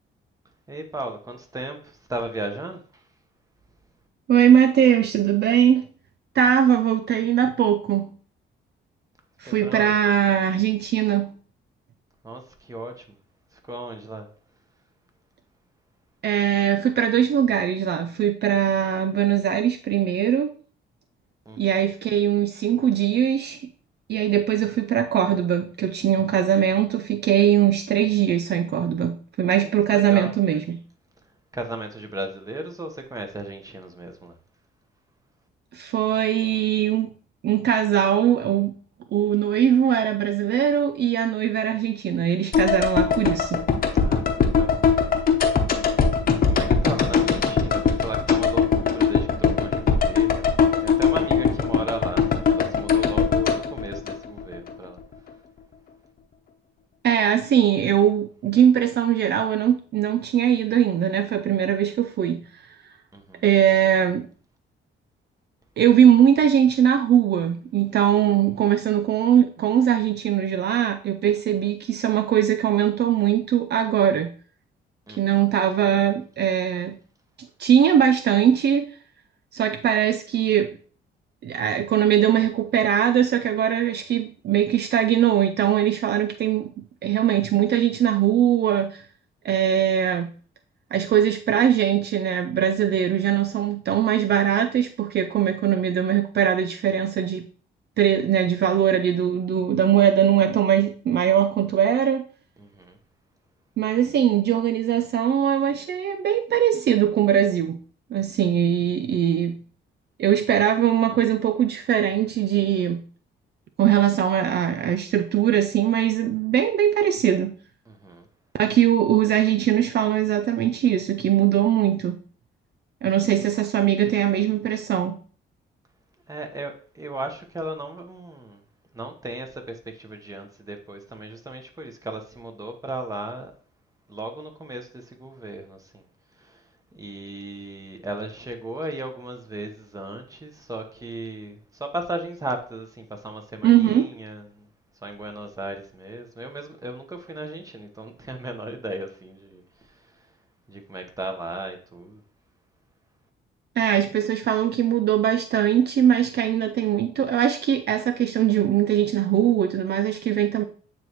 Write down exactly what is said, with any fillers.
Ei, Paula, quanto tempo? Você estava viajando? Oi, Matheus, tudo bem? Tava, voltei ainda há pouco. Foi Fui pra onde? pra Argentina. Nossa, que ótimo. Você ficou aonde lá? É, fui pra dois lugares lá. Fui pra Buenos Aires primeiro, e Uhum. aí fiquei uns cinco dias. E aí depois eu fui pra Córdoba, que eu tinha um casamento. Fiquei uns três dias só em Córdoba. Fui mais pro Que legal. casamento mesmo. Casamento de brasileiros ou você conhece argentinos mesmo lá? Foi um, um casal. O, o noivo era brasileiro e a noiva era argentina. Eles casaram lá por isso. Ah, legal. Como é que tá lá na Argentina? Eu ouvi falar que tá uma loucura desde que trocou de governo. Tem até uma amiga que mora lá. Ela se mudou logo no começo desse governo pra lá. É, assim, eu, de impressão geral, eu não, não tinha ido ainda, né? Foi a primeira vez que eu fui. Uhum. Eu vi muita gente na rua, então, conversando com, com os argentinos de lá, eu percebi que isso é uma coisa que aumentou muito agora, que não Uhum. tava. é, tinha bastante, só que parece que a economia deu uma recuperada, só que agora acho que meio que estagnou. Então, eles falaram que tem realmente muita gente na rua. é, As coisas pra gente, né, brasileiro, já não são tão mais baratas, porque como a economia deu uma recuperada, a diferença de, pre- né, de valor ali do, do- da moeda não é tão mais, maior quanto era. Uhum. Mas, assim, de organização, eu achei bem parecido com o Brasil. Assim, e, e eu esperava uma coisa um pouco diferente de, com relação à à- à estrutura, assim, mas bem, bem parecido. Uhum. Aqui o- os argentinos falam exatamente isso, que mudou muito. Eu não sei se essa sua amiga tem a mesma impressão. É, eu, eu acho que ela não, não tem essa perspectiva de antes e depois também, justamente por isso, que ela se mudou pra lá logo no começo desse governo, assim. E ela chegou aí algumas vezes antes, só que só passagens rápidas, assim, passar uma Uhum. semaninha, só em Buenos Aires mesmo. Eu mesmo, eu nunca fui na Argentina, então não tenho a menor ideia, assim, de, de como é que tá lá e tudo. É, as pessoas falam que mudou bastante, mas que ainda tem muito. Eu acho que essa questão de muita gente na rua e tudo mais, acho que vem também.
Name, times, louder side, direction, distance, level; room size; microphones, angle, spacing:
voice 1, 0.7-3.0 9.4-10.0 12.2-13.2 13.5-14.3 21.4-21.9 29.6-30.4 31.5-34.4 44.0-44.7 46.3-55.0 63.1-63.5 75.1-75.4 102.6-103.0 117.9-118.3 126.3-128.6 128.9-133.5 134.1-136.1 136.3-144.7 145.0-150.3 150.7-152.2, right 2 dB, 15° right, 1.2 m, -36 dB
voice 2, 4.3-5.8 6.3-8.1 9.4-11.3 16.2-20.5 21.6-23.6 24.1-30.8 35.7-37.1 37.4-38.7 39.1-43.6 57.0-62.4 63.4-64.3 65.8-74.3 75.2-76.9 77.6-78.8 79.5-80.7 81.4-86.7 87.0-89.0 89.4-90.3 90.9-97.4 98.0-102.2 103.8-107.8 108.1-109.6 110.2-113.0 113.8-117.5 118.5-122.2 123.0-125.2 143.6-144.1 153.8-160.6, right 10 dB, 55° right, 0.5 m, -21 dB
sound 1, 42.5-54.7 55.0-55.1, left 6 dB, 45° left, 1.0 m, -21 dB
9.0 x 3.4 x 3.1 m
cardioid pair, 90°, 20 cm